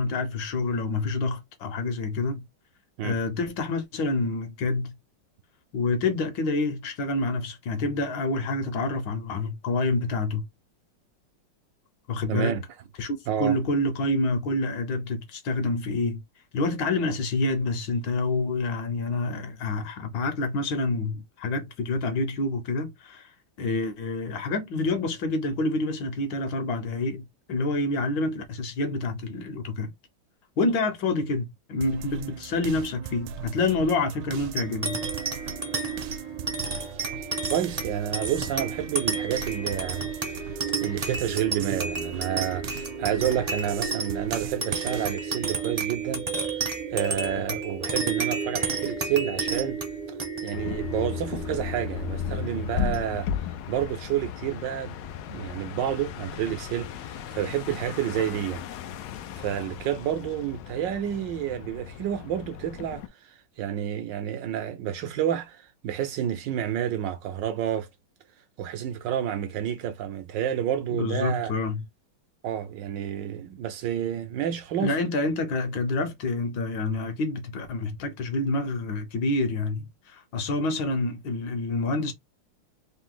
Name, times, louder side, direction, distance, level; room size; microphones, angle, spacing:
voice 1, 0.0-2.4 3.0-4.9 5.7-10.5 12.1-12.6 13.0-16.2 16.5-23.3 23.6-29.9 30.6-35.0 70.9-71.8 74.8-82.1, left 2 dB, 65° left, 1.6 m, -27 dB
voice 2, 12.3-12.6 13.3-13.6 37.5-40.0 40.4-49.8 50.1-53.3 53.7-55.0 55.3-58.6 59.4-67.9 68.6-71.5 72.4-74.9, right 10 dB, 70° right, 1.1 m, -29 dB
sound 1, 31.8-45.1, right 8 dB, 90° right, 1.4 m, -39 dB
sound 2, 34.6-53.4, right 4 dB, 35° right, 0.6 m, -31 dB
sound 3, 50.5-63.1, left 9 dB, 85° left, 0.8 m, -35 dB
3.8 x 2.7 x 3.7 m
omnidirectional pair, 2.3 m